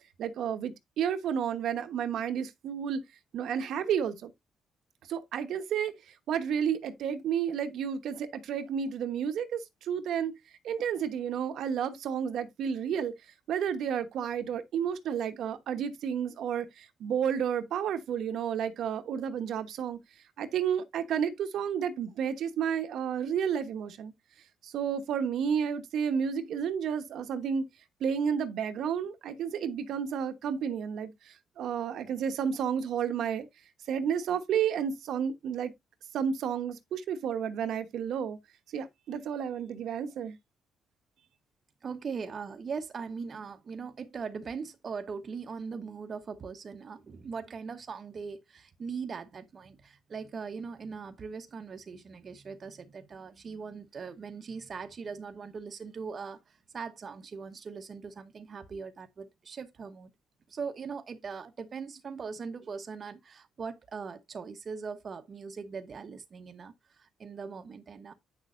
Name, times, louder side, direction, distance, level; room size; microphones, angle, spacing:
voice 1, 0.2-3.0 3.3-4.3 5.1-5.9 6.3-10.3 10.6-13.1 13.5-20.0 20.4-24.1 24.6-27.7 28.0-33.5 33.9-35.7 36.1-38.4 38.7-40.4, right 8 dB, 75° right, 1.2 m, -31 dB
voice 2, 41.8-60.1 60.5-68.1, right 5 dB, 45° right, 1.0 m, -40 dB
8.8 x 6.4 x 2.6 m
cardioid pair, 90°, 0 cm